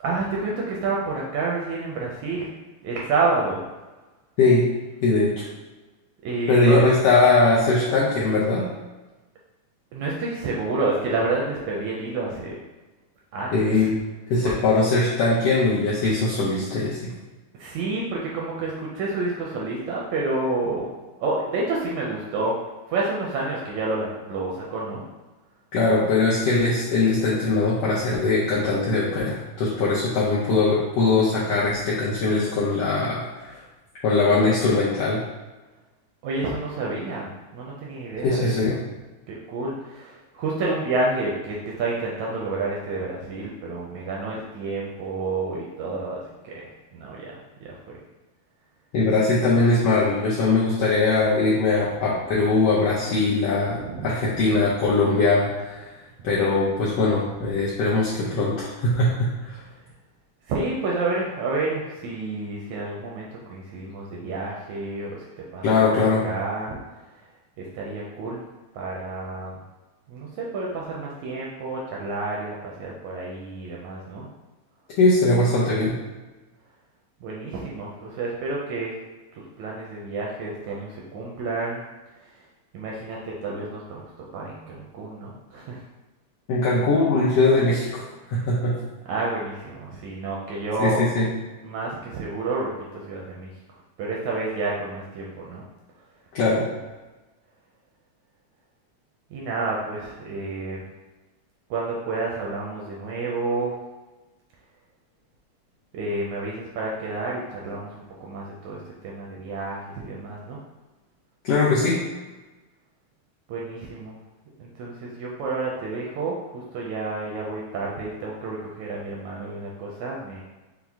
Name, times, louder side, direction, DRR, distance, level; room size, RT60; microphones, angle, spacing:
voice 1, 0.0-2.5 2.8-3.6 6.2-6.9 9.9-12.6 13.3-13.9 14.4-14.5 17.6-20.9 21.2-22.6 22.9-25.1 36.2-38.8 39.3-46.6 46.9-47.3 47.6-48.0 53.7-54.4 60.5-65.2 65.5-66.8 67.6-68.4 68.7-69.6 70.1-74.3 77.2-79.0 79.4-81.8 82.7-84.0 84.3-85.8 89.1-91.0 91.6-93.5 94.0-95.6 99.3-100.9 101.7-103.8 105.9-110.6 113.5-114.2 114.6-120.4, right 3 dB, 80° right, -3 dB, 1.7 m, -29 dB
voice 2, 5.0-5.5 6.5-8.7 13.5-14.0 14.3-17.1 25.7-33.6 34.0-35.2 38.2-38.7 48.9-55.8 56.2-59.5 65.6-66.2 75.0-76.0 86.5-88.7 90.8-91.3 96.3-96.7 111.4-112.0, left 3 dB, 80° left, -7 dB, 1.4 m, -21 dB
6.0 x 2.1 x 3.5 m, 1.2 s
omnidirectional pair, 3.7 m